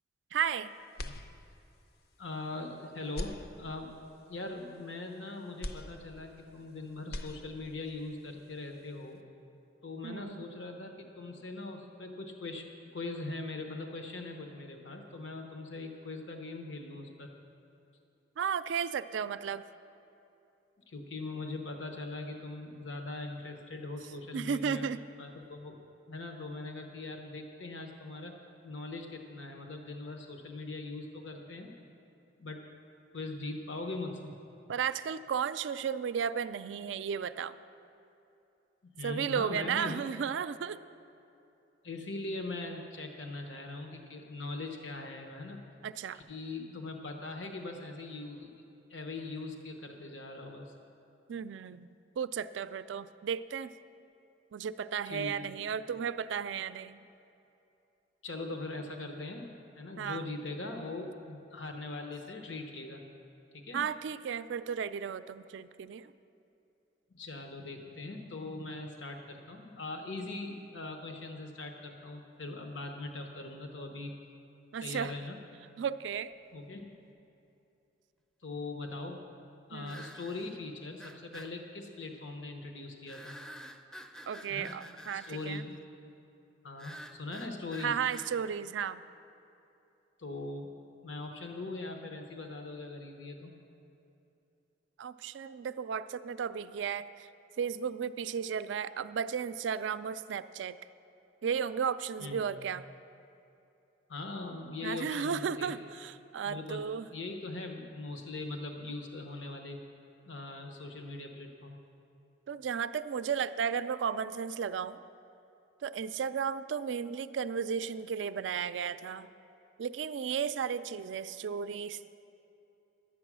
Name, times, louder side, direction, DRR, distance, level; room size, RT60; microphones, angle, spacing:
voice 1, 0.3-0.7 10.0-10.4 18.4-19.6 24.3-25.0 34.7-37.6 39.0-40.8 45.8-46.2 51.3-51.9 52.2-53.7 54.5-57.0 60.0-60.2 63.7-66.1 74.7-75.1 75.8-76.3 79.7-80.0 84.3-85.7 87.8-89.0 95.0-97.3 97.6-100.8 101.4-102.8 104.8-107.1 112.5-115.0 115.8-119.3 119.8-122.1, right 7 dB, 75° right, 14 dB, 0.4 m, -34 dB
sound 1, 0.9-1.9 2.3-2.4 3.0-4.1 5.6-6.7 7.0-7.9, left 1 dB, 55° left, 0.6 m, -42 dB
voice 2, 2.2-3.9 4.3-9.2 9.8-17.3 20.9-24.9 25.2-25.8 26.1-28.4 28.6-31.7 32.4-32.6 33.1-34.3 38.8-40.0 41.8-45.6 46.1-48.5 48.9-50.7 55.0-55.6 58.2-63.0 63.5-63.8 67.1-74.1 74.8-75.4 76.5-76.9 78.4-79.2 79.7-83.3 84.5-84.8 85.2-85.8 86.6-87.9 90.2-90.7 91.0-93.5 102.2-102.5 104.1-105.7 106.4-106.8 107.1-109.8 110.3-111.8, left 2 dB, 85° left, 4 dB, 0.9 m, -41 dB
sound 2, 76.2-76.3 79.9-80.5 81.0-81.5 83.1-85.6 86.8-88.3, equal, 5° left, 0.5 m, -49 dB
11.5 x 8.6 x 6.1 m, 2.8 s
head